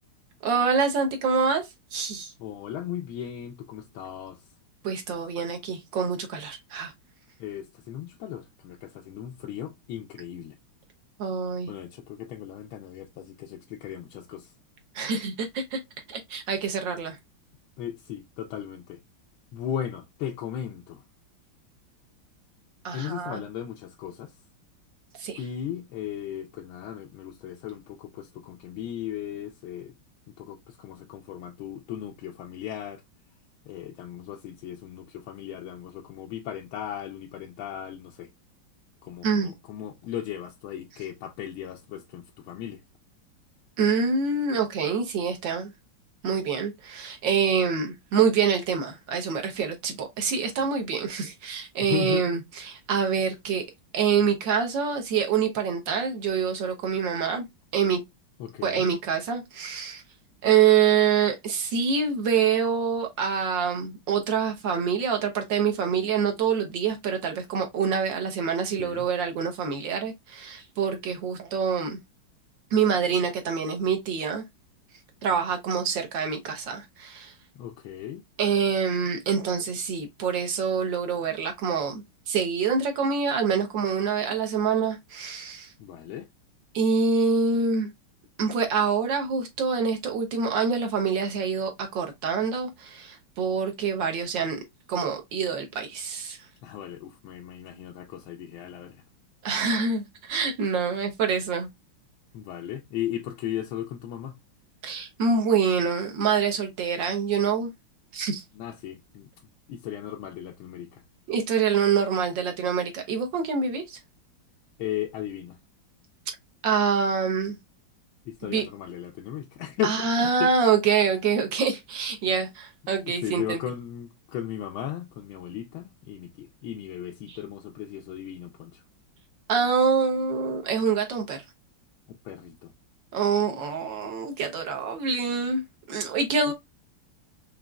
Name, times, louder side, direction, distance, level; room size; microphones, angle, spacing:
voice 1, 0.4-2.3 4.8-6.9 11.2-11.7 14.9-15.8 16.1-17.2 22.8-23.4 25.2-25.4 39.2-39.5 43.8-45.7 46.2-53.6 53.9-57.4 57.7-58.0 58.6-60.0 60.4-72.0 72.7-74.4 75.2-77.3 78.4-85.7 86.7-87.9 88.4-94.6 94.9-96.4 99.4-101.7 104.8-107.7 108.1-108.4 111.3-114.0 116.6-117.6 118.4-118.7 119.8-123.6 127.3-127.4 129.5-131.4 133.1-135.6 135.9-136.5, right 6 dB, 65° right, 1.5 m, -26 dB
voice 2, 2.4-4.4 7.4-10.6 11.7-14.5 17.8-19.0 19.5-21.0 22.9-24.3 25.4-29.9 30.3-33.0 33.7-38.3 39.0-42.8 51.8-52.2 58.4-58.9 68.8-69.1 77.6-78.2 85.8-86.3 96.6-99.0 102.3-104.4 108.5-109.3 109.7-111.0 114.8-115.6 118.2-120.5 123.2-128.8 132.2-132.7, left 10 dB, 85° left, 1.4 m, -36 dB
5.1 x 3.0 x 2.3 m
omnidirectional pair, 2.3 m